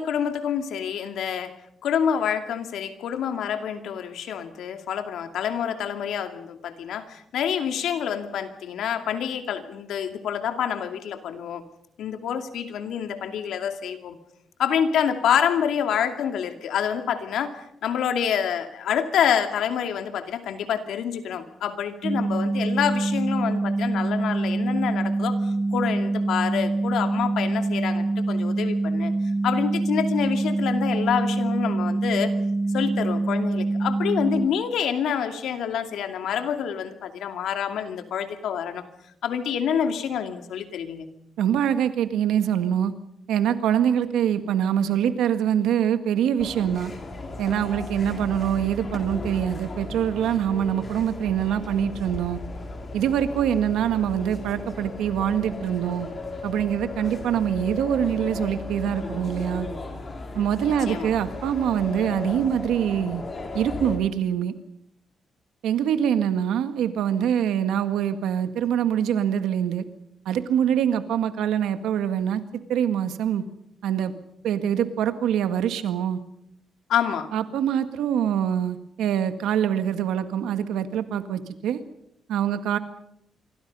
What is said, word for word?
குடும்பத்துக்கும் சரி, இந்த குடும்ப வழக்கம் சரி, குடும்ப மரபுன்ட்டு ஒரு விஷயம் வந்து ஃபாலோ பண்ணுவாங்க. தலைமுறை தலைமுறையா வந்து பார்த்தீங்கன்னா, நெறைய விஷயங்கள் வந்து பார்த்தீங்கன்னா, பண்டிகைகள் இந்த இது போல தான்ப்பா நம்ம வீட்ல பண்ணுவோம். இந்த போல ஸ்வீட் வந்து இந்த பண்டிகையில தான் செய்வோம். அப்படின்ட்டு அந்த பாரம்பரிய வழக்கங்கள் இருக்கு. அத வந்து பார்த்தீங்கன்னா, நம்மளுடைய அடுத்த தலைமுறை வந்து பார்த்தீங்கன்னா, கண்டிப்பா தெரிஞ்சுக்கணும். அப்படின்ட்டு நம்ம வந்து எல்லா விஷயங்களும் வந்து பார்த்தீங்கன்னா, நல்ல நாள்ல என்னென்ன நடக்குதோ கூட இருந்து பாரு, கூட அம்மா, அப்பா என்ன செய்றாங்கன்ட்டு கொஞ்சம் உதவி பண்ணு. அப்படின்ட்டு சின்ன சின்ன விஷயத்துல இருந்தா எல்லா விஷயங்களும் நம்ம வந்து சொல்லி தருவோம் குழந்தைகளுக்கு. அப்படி வந்து நீங்க என்ன விஷயங்கள்லாம் சரி அந்த மரபுகள் வந்து பார்த்தீங்கன்னா, மாறாமல் இந்த குழந்தைக்கு வரணும். அப்படின்ட்டு என்னென்ன விஷயங்கள் நீங்க சொல்லி தருவீங்க? ரொம்ப அழகா கேட்டீங்கன்னே சொல்லணும். ஏன்னா குழந்தைங்களுக்கு இப்ப நாம சொல்லி தர்றது வந்து பெரிய விஷயம் தான். ஏன்னா அவங்களுக்கு என்ன பண்ணணும், ஏது பண்ணணும்னு தெரியாது. பெற்றோர்களா நாம நம்ம குடும்பத்தில என்னலாம் பண்ணிட்டுருந்தோம், இதுவரைக்கும் என்னெல்லாம் நம்ம வந்து பழக்கப்படுத்தி வாழ்ந்துட்டு இருந்தோம், அப்படிங்கிறத கண்டிப்பா நம்ம ஏதோ ஒரு நிலையில சொல்லிக்கிட்டே தான் இருக்கணும் இல்லையா? முதல்ல அதுக்கு நிச்சயமா. அப்பா, அம்மா வந்து அதே மாதிரி இருக்கணும் வீட்லயுமே. எங்க வீட்ல என்னன்னா, இப்ப வந்து நான் ஒரு இப்ப திருமணம் முடிஞ்சு வந்ததுலேருந்து, அதுக்கு முன்னாடி எங்க அப்பா, அம்மா கால்ல நான் எப்ப விழுவேன்னா, சித்திரை மாசம் அந்த இது இது பொறக்கும் இல்லையா வருஷம், ஆமா. அப்ப மாத்திரம் அ கால்ல விழுகிறது வழக்கம். அதுக்கு வெத்தல பாக்கு வச்சுட்டு, அவங்க கால்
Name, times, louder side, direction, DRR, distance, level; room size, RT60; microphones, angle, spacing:
voice 1, 0.0-1.5 1.8-11.6 12.0-14.2 14.6-29.1 29.4-32.3 32.7-38.8 39.2-41.1 60.6-61.1 76.9-77.3, left 8 dB, 85° left, 7 dB, 2.5 m, -27 dB
sound 1, 22.0-34.5, right 2 dB, 30° right, 1.0 m, -25 dB
voice 2, 41.4-42.9 43.3-46.9 47.4-52.4 52.9-56.1 56.4-59.7 60.4-63.2 63.5-64.5 65.6-69.9 70.3-72.4 72.7-73.4 73.8-74.1 74.4-76.2 77.3-81.8 82.3-82.8, right 9 dB, 90° right, 9 dB, 1.8 m, -24 dB
sound 2, 46.4-64.0, left 3 dB, 35° left, 5.7 m, -36 dB
26.5 x 24.0 x 5.6 m, 0.76 s
cardioid pair, 90°, 0 cm